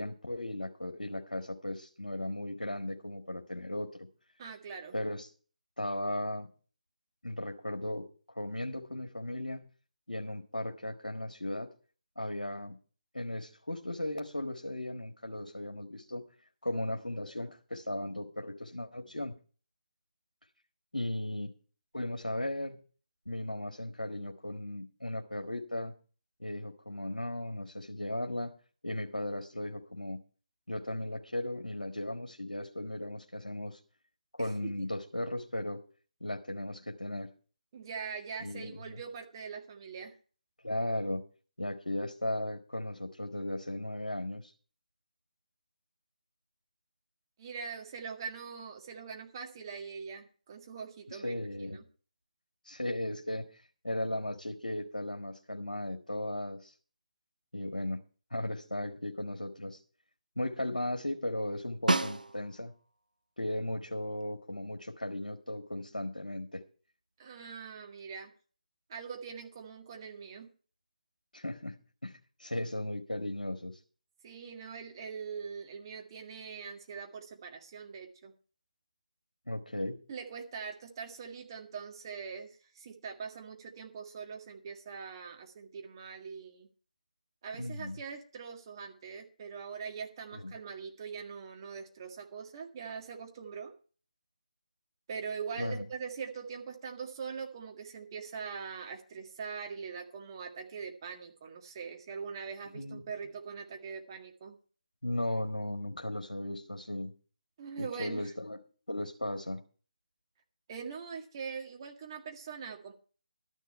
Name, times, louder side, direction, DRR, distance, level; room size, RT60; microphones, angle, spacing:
voice 1, 0.0-4.1 4.9-5.3 5.8-6.5 7.2-8.1 8.3-9.6 10.1-11.7 12.2-12.8 13.1-16.2 16.6-19.3 20.9-21.5 21.9-22.8 23.2-25.9 26.4-28.5 28.8-30.2 30.7-33.8 34.4-35.8 36.2-37.3 38.4-39.0 40.6-41.2 41.6-44.5 51.1-51.8 52.6-53.5 53.8-56.7 57.5-58.0 58.3-59.8 60.4-62.7 63.4-66.6 71.3-71.8 72.0-72.1 72.4-73.8 79.5-80.0 87.6-88.0 90.3-90.5 95.6-95.9 102.7-103.0 105.0-107.1 107.8-108.6 108.9-109.6, left 1 dB, 80° left, 4 dB, 1.5 m, -36 dB
voice 2, 4.4-4.9 34.4-34.5 34.8-34.9 37.7-40.1 47.4-51.8 67.2-68.3 68.9-70.5 74.2-78.3 80.1-86.7 87.4-93.7 95.1-104.6 107.6-108.3 110.7-112.9, right 6 dB, 30° right, 2 dB, 1.8 m, -42 dB
Snare drum, 61.9-62.8 67.2-67.3, right 2 dB, 75° right, 0.9 m, -30 dB
12.5 x 10.0 x 4.5 m, 0.39 s
figure-of-eight pair, 150°, 4 cm